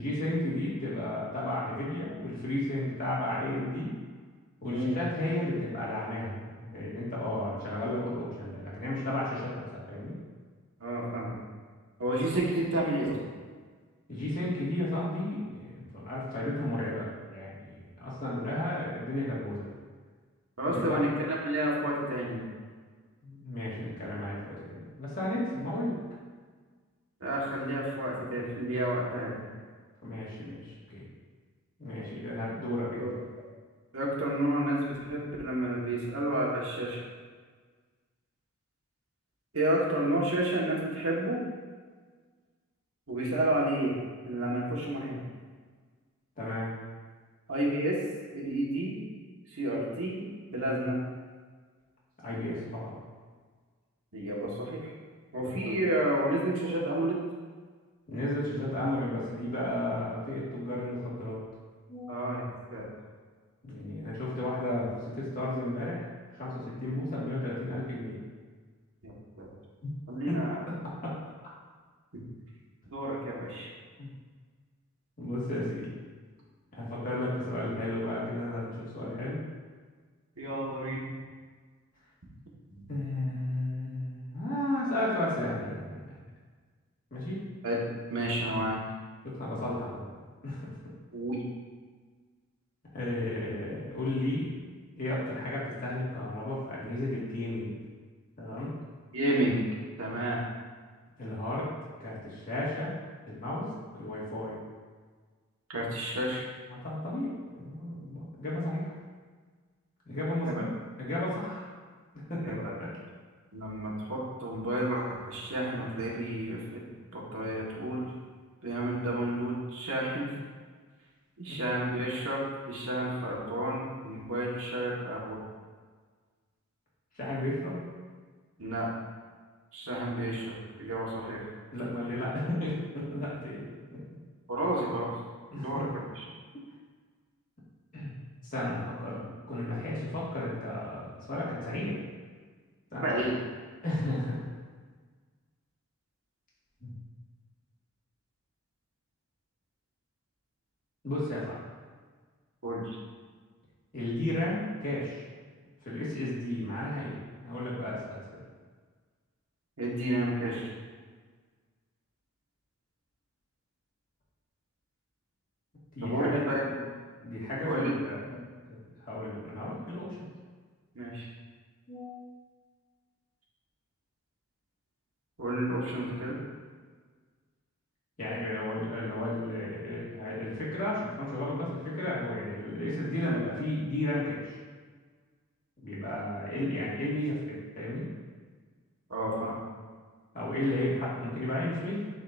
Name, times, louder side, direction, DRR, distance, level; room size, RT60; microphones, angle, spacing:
voice 1, 0.0-3.9 4.6-10.2 14.1-19.7 20.7-21.0 23.2-26.0 30.0-31.0 31.8-33.3 46.4-46.7 52.2-53.0 55.6-55.7 58.1-61.4 61.9-62.1 63.6-68.2 69.8-69.9 70.3-71.1 74.0-74.1 75.2-75.9 76.7-79.4 82.9-86.2 87.1-87.5 89.2-90.1 90.4-90.7 92.9-94.5 95.0-97.7 98.4-98.7 100.2-100.5 101.2-101.7 102.0-103.7 103.9-104.6 106.7-108.9 110.1-110.7 111.0-111.7 112.3-112.9 127.1-127.8 131.7-133.6 133.9-134.0 135.5-135.8 137.9-138.1 138.4-142.0 142.9-143.1 143.8-144.5 146.8-146.9 151.0-151.6 153.9-155.2 155.8-158.4 165.9-166.6 167.2-168.4 169.0-170.3 171.9-172.2 178.2-184.5 185.8-188.1 190.3-192.1, left 1 dB, 40° left, -7 dB, 2.0 m, -33 dB
voice 2, 4.6-5.0 10.8-11.4 12.0-13.2 20.6-22.4 27.2-29.4 33.0-33.1 33.9-37.0 39.5-41.4 43.1-44.0 44.3-45.2 47.5-48.0 48.3-49.0 49.5-50.2 50.5-51.0 54.1-54.9 55.3-57.2 62.1-62.9 69.0-69.5 70.1-70.6 72.1-72.2 72.9-73.7 80.4-81.1 82.7-82.8 87.6-88.8 91.1-91.4 99.1-99.7 100.0-100.4 105.7-106.4 112.4-112.7 113.5-116.8 117.1-118.1 118.6-120.3 121.4-125.4 128.6-128.9 129.7-131.5 134.5-135.1 135.5-135.9 136.2-136.3 143.0-143.3 152.6-153.0 159.8-160.7 166.0-166.9 167.6-167.9 171.0-171.3 175.4-176.4 189.1-189.6, right 1 dB, 80° right, -4 dB, 1.7 m, -31 dB
10.5 x 4.1 x 2.7 m, 1.5 s
head